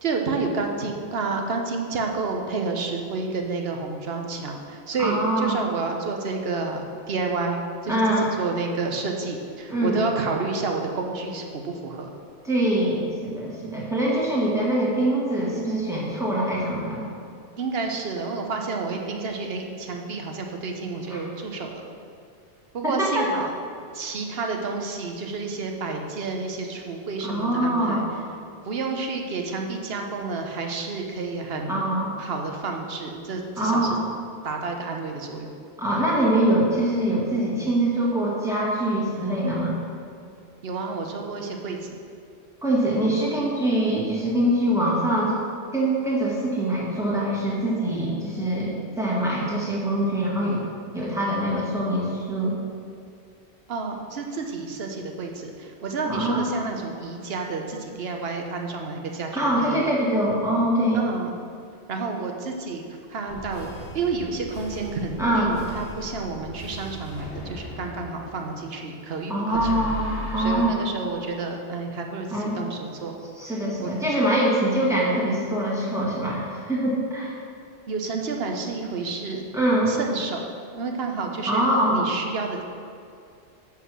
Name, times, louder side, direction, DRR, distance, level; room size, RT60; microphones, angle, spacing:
voice 1, 0.0-12.1 17.6-21.9 22.7-23.5 23.9-28.0 28.7-34.0 34.4-35.5 40.6-41.9 53.7-59.9 60.9-61.3 61.9-62.8 63.1-69.9 70.4-73.2 73.8-73.9 77.9-79.4 79.9-80.4 80.7-81.6 81.9-82.6, right 4 dB, 60° right, 3 dB, 1.1 m, -30 dB
voice 2, 5.0-5.6 7.9-8.3 9.7-10.0 12.4-17.1 21.1-21.2 22.8-23.3 27.2-28.1 31.7-32.1 33.6-34.0 35.8-39.8 42.6-45.4 45.7-52.6 56.1-56.5 59.3-61.1 65.2-65.5 69.3-70.8 72.3-72.6 73.4-77.3 79.5-80.0 81.5-82.0, right 1 dB, 5° right, -6 dB, 1.8 m, -24 dB
sound 1, 63.3-69.0 69.5-70.7, left 2 dB, 70° left, 1.4 m, -38 dB
7.4 x 5.9 x 6.1 m, 2.4 s
omnidirectional pair, 1.2 m